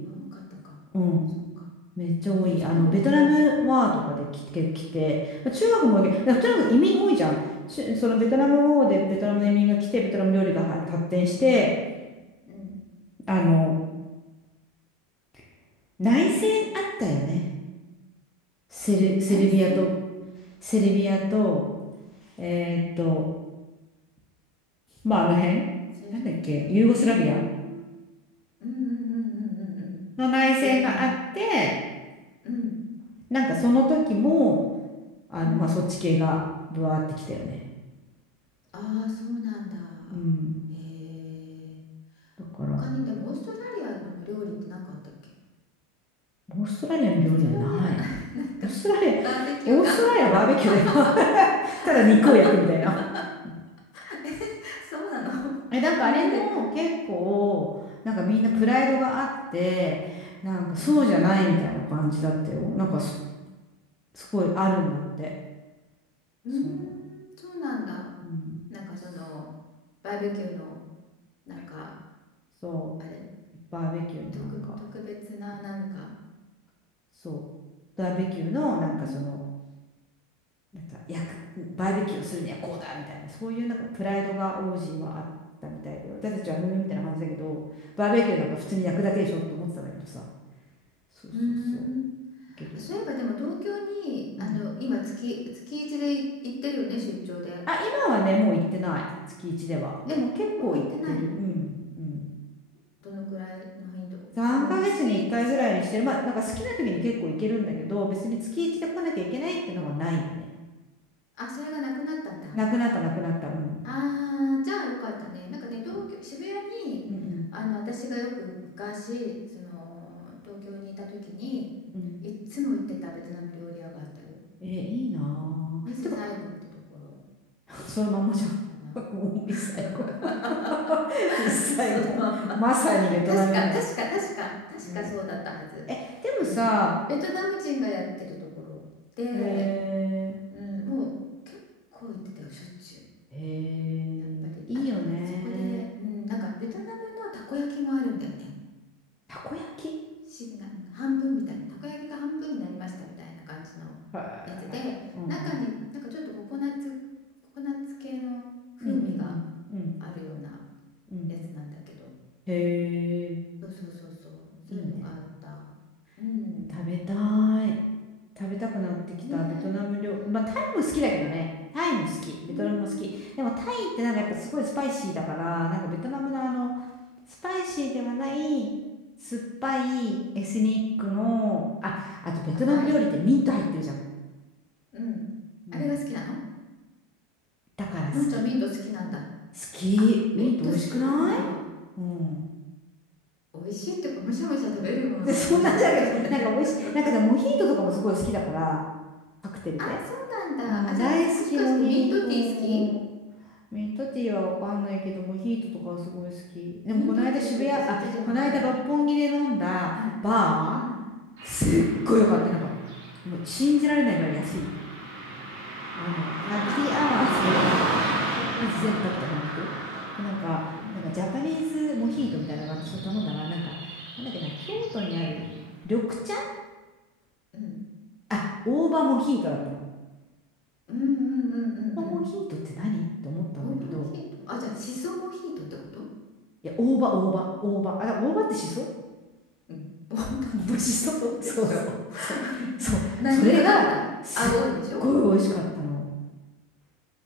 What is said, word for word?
の方か。うん。そっか。めっちゃ多い。あの、ベトナムワーとかで来て、来て、中国も、いや中国移民多いじゃん。しそのベトナム語でベトナムの移民が来て、ベトナム料理がは発展して、うん。あの、内戦あったよね。セル、セルビア内戦。と、セルビアと、えーっと、まあ、あの辺なんだっけ、ユーゴスラビアうんうんうんうんの内戦があって、うんうん。うん。なんかその時も、あの、まあ、うん。そっち系がブワーってきたよね。ああ、そうなんうだ。ん。へえ。だから、他に、でもオーストラリアの料理って何かあったっけ？オーストラリアのオー料理はストラリア、ない。なんかオーストラリア、バーベキューが オーストラリアはバーベキューだよ。ただ肉を焼くみたいな。そうなの？え、なんかあれなんで？も結構、なんかみんなプライドがあって、なんかそうじゃないみたいな感じだったよ。なんかす、すごいあるんだって。うーん、そう。そうなんだ。うん。なんかその、バーベキューの、なんか、あれ、そう。バーベキューのなん特、か、特別ななんか、そう。バーベキューのなんかその、なんか焼く、バーベキューをするにはこうだみたいな、そういうなんかプライドが王子はあったみたいで、私たちは無みたいな感じだけど、バーベキューなんか普通に焼くだけでしょって思ってたんだけどさ。そううーそうそう。ん。けど、そういえばでも東京に、あの、うん。今月、月一で行ってるよね、出張で。あ、今はね、もう行ってない。月一では。でえ、も結構もう行ってないの？行ってる。うん。うん。どのくらいの頻度？3ヶ月にいっかいぐらいにしてる。まあ、なんか好きな時に結構行けるんだけど、別に月一で来なきゃいけないっていうのはないよね。あ、それがなくなったんだ。なくなった、なくなった。うん。ああ、じゃあよかったね。なんかね、東京、渋谷に、うん。あの、私がよく昔、その、東京にいた時に、うん。うん。いっつも行ってたベトナム料理屋があったよ。え、いいなミぁ。てか、スサイゴンってところ。そのまんまじゃん。かな。もう一切こ一そ切ものまんま。まさにベトナ確か、確か、ム。確か、確かそうだったはず。え、でもうん。ベさ、トナム人がやってるところで、えうん、もう結構行ってたよ、しょっちゅう。ー、やっぱり、えー、いいよあとね、そこで、うん、なんかベトナムのたこ焼きもあるんだよね。たこ焼き。不思議な、半分みたいな、たこ焼きが半分になりましたみたいな感じのへやつで、え、うん中になんかちょっとココナッツ、ココナッツ系のうん。うん風味がうんうん。あるようなうん。うやつん。なんだけど、へえ、そうそうそうそう、そういうのがあいいね。った。うん。食べたい。食べたくなってきた。ベトナねム料、まあタイも好きだけどね。タイも好き。ベトナムも好き。でもタイってなんかやっぱすごいスパイシーだから、なんかベトナムのあの、スパイシーではない、酸っぱいエスニックの、あ、あとベトナム料理っ甘い。てミント入ってるじゃん。うん。あれが好うん。きなの？だから好のんちゃんミント好き。きなんだ。好あ、き。ミント美味しくミント好きなんない？だ。うん。美味しいっていうか、むしゃむしゃ食べるもので、そんなんじゃないけど、なんか美味しい、なんかでもモヒートとかもすごい好きだから、カクテルあ、そで。うなんだ。あ、うん、じゃあ、大好きモもしかしてミントティー好き？ヒート。ミントティーはわかんないけど、モヒートとかはすごい好き。でもこのミントティーって間渋谷、あ、お酒じゃこの間ない？六本木で飲んだうん。うん。バー、すっごいよかった。なんか、もう信じられないぐらい安い。あの、ハッピーアワーズ、まず全部食べたらなくなんか、なんかジャパニーズモヒートみたいなのが私を頼んだら、なんか、なんだっけな、京都にある緑茶うん。あ、大葉モヒートだったの。うんうんうんうん大葉モヒートって何って思ったうん。んだオーバーヒけど、ート。あ、じゃあシソモヒートってこと？いや、大葉、大葉、大葉。あ、だから大葉ってしそうん。オーバーしそそうそうそう。そう。そ何色だっれが、た？すっ青いでしょ？ごい美味しかったの。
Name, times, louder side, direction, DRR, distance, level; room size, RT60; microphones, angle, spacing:
voice 1, 0.0-0.7 1.6-1.7 2.4-3.5 7.5-7.6 8.8-9.4 12.5-12.8 19.3-19.9 26.0-28.0 28.6-30.0 30.6-31.1 32.4-32.8 35.4-35.7 38.7-40.1 40.7-41.8 42.7-45.0 47.1-48.7 49.0-50.0 50.3-51.1 51.7-52.4 53.1-53.3 53.9-56.7 60.8-61.0 66.4-68.1 68.7-69.5 70.0-70.7 71.5-71.9 73.0-73.2 74.3-76.1 78.9-79.5 91.3-92.2 92.5-97.6 100.1-100.2 100.6-101.4 103.0-104.2 104.5-104.7 105.0-105.3 105.5-105.6 111.4-112.6 113.8-117.0 117.5-121.7 122.2-124.4 125.8-126.6 126.9-127.2 128.7-129.0 129.5-130.9 131.3-135.9 136.4-136.7 137.1-138.8 139.2-139.7 140.5-141.1 141.5-141.6 141.9-143.0 144.2-148.5 150.3-153.9 154.5-155.0 155.3-157.0 157.5-158.5 158.8-159.4 160.0-160.6 161.3-162.1 163.6-165.8 166.2-166.9 169.2-169.7 172.5-173.2 182.5-182.9 184.9-185.3 185.7-186.4 188.1-189.3 190.3-191.6 193.5-195.9 196.1-196.5 196.8-197.1 199.8-202.9 206.9-208.7 209.9-210.2 210.7-211.0 211.7-211.8 216.4-216.9 218.2-218.6 220.7-221.0 227.5-227.7 230.9-232.2 233.6-236.1 239.7-240.6 241.0-241.8 242.1-244.0 244.3-245.0, left 3 dB, 45° left, -1 dB, 0.8 m, -32 dB
voice 2, 0.9-1.3 2.0-11.7 13.3-13.8 16.0-17.4 18.7-19.9 20.6-21.7 22.4-23.3 25.0-25.6 26.1-27.4 30.2-31.7 33.3-34.6 35.3-36.4 36.7-37.6 40.1-40.7 42.6-42.8 46.5-48.0 48.6-49.3 49.7-52.9 55.7-57.7 58.0-63.1 64.1-65.3 66.6-66.8 68.2-68.7 72.6-72.9 73.7-74.5 77.2-77.4 78.0-79.4 80.7-80.8 81.1-85.2 85.6-87.6 88.0-90.3 92.6-92.8 94.4-94.6 97.7-99.0 99.4-100.3 100.6-100.8 101.1-102.3 104.4-110.4 112.5-113.8 117.1-117.4 121.9-122.2 124.6-126.2 127.7-128.5 129.0-129.8 130.9-131.5 131.8-132.2 132.6-133.8 134.9-135.1 136.0-136.9 139.3-140.4 143.3-145.8 149.3-149.9 154.1-154.4 155.1-155.6 158.8-159.4 159.7-159.9 161.1-161.4 162.5-163.4 164.7-164.9 166.7-167.8 168.4-169.0 169.3-176.7 177.4-178.7 179.2-184.0 185.7-185.9 187.8-188.1 189.6-191.4 192.0-192.5 195.3-196.7 196.9-198.9 199.6-200.0 200.7-203.0 203.7-208.0 208.3-209.9 210.2-210.8 211.4-212.7 213.2-214.7 216.0-217.7 218.6-219.7 220.2-223.8 224.2-225.5 225.8-226.4 228.3-229.8 232.0-234.1 236.6-238.9 240.5-241.1 241.6-241.7 242.8-243.0 243.3-243.8 244.3-244.5 245.0-246.0, left 1 dB, 5° left, -4 dB, 0.4 m, -25 dB
Car passing by / Traffic noise roadway noise, 211.4-225.7, right 1 dB, 75° right, 1.2 m, -32 dB
5.4 x 2.3 x 2.5 m, 1.1 s
supercardioid pair, 160°, 0 cm